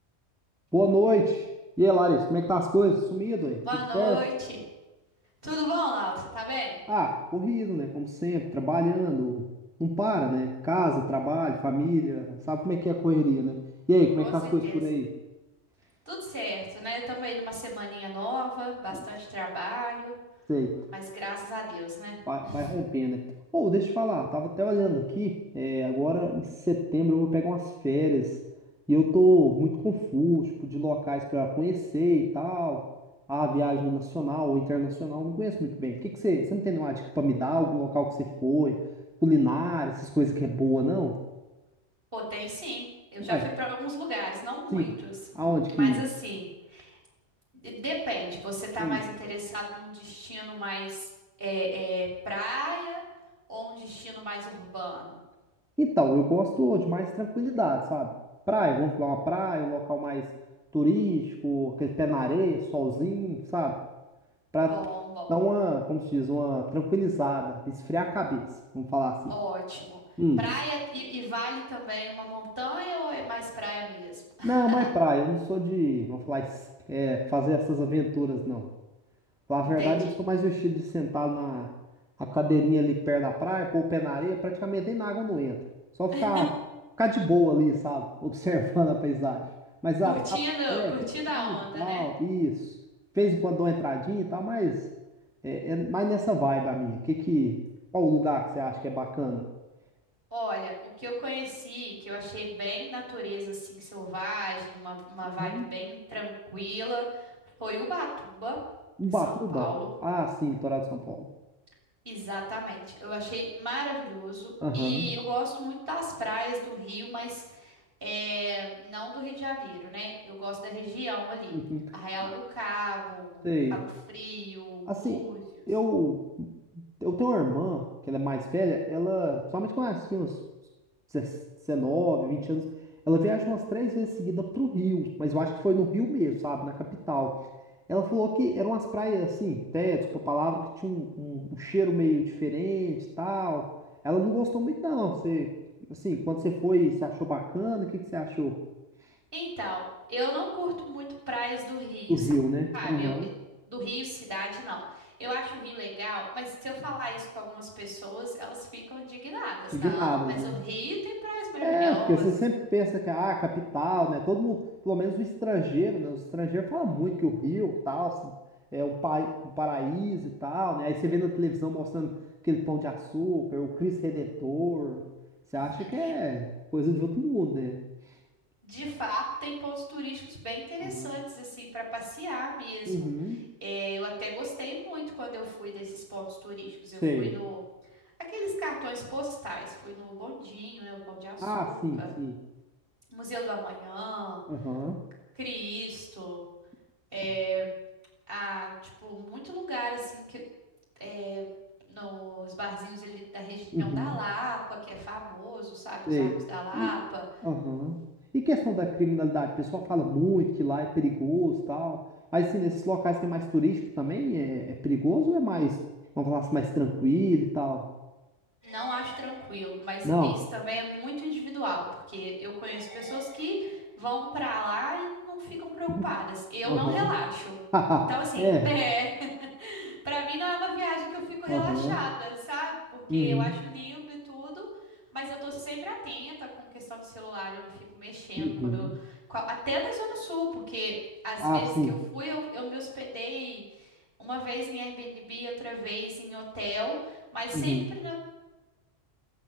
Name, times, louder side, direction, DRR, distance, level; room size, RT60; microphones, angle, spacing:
voice 1, 0.7-1.5 1.8-3.6 3.9-4.2 6.9-9.4 9.8-13.6 13.9-15.1 18.9-19.0 20.5-20.8 22.3-23.2 23.5-28.4 28.9-32.9 33.3-38.8 39.2-41.2 43.3-43.4 44.7-44.9 45.3-46.0 48.8-49.0 55.8-58.1 58.5-60.3 60.7-63.8 64.5-64.8 65.3-68.5 68.7-69.3 70.2-70.4 74.4-76.6 76.9-78.7 79.5-81.7 82.2-85.6 86.0-86.5 87.0-89.5 89.8-90.2 90.7-91.1 91.4-92.8 93.1-94.8 95.4-97.6 97.9-99.4 105.4-105.7 109.0-109.7 110.0-111.3 114.6-115.1 121.5-121.8 122.2-122.3 123.4-123.8 124.9-125.3 125.7-126.5 126.7-130.4 131.1-131.3 131.7-132.7 133.1-137.4 137.9-143.7 144.0-145.5 145.9-148.6 152.1-153.3 159.7-160.6 161.6-168.3 168.7-172.1 172.4-175.0 175.5-177.8 180.8-181.1 182.9-183.4 187.0-187.3 191.4-192.3 194.5-195.0 203.7-204.2 206.1-206.3 206.7-206.9 207.4-208.0 208.3-212.0 212.3-215.8 216.2-217.8 220.0-220.3 225.9-226.0 226.7-227.1 227.7-228.7 231.5-232.0 233.1-233.6 238.4-238.9 241.4-242.0 247.5-247.9, equal, ahead, 1 dB, 2.2 m, -27 dB
voice 2, 3.6-4.6 5.4-6.8 14.2-14.8 16.1-20.2 20.9-22.2 22.4-22.7 42.1-42.9 43.1-47.0 47.6-51.1 51.4-53.0 53.5-55.2 64.7-65.3 69.3-70.0 70.4-74.9 79.6-80.1 86.1-86.4 90.0-92.1 100.3-107.3 107.6-108.6 109.0-109.9 112.1-121.6 121.9-125.6 149.3-152.3 152.7-153.1 153.7-162.3 175.5-176.1 178.6-187.6 188.3-192.1 193.1-194.4 195.4-196.5 197.1-197.7 198.3-200.4 201.0-201.5 201.9-207.3 218.6-227.6 228.1-229.3 229.6-234.7 235.1-240.9 241.2-248.2, equal, 45° right, -2 dB, 7.2 m, -35 dB
sound 1, 218.6-220.0 222.6-224.0, right 1 dB, 15° left, 7.6 m, -48 dB
27.5 x 10.0 x 9.7 m, 1.1 s
omnidirectional pair, 1.3 m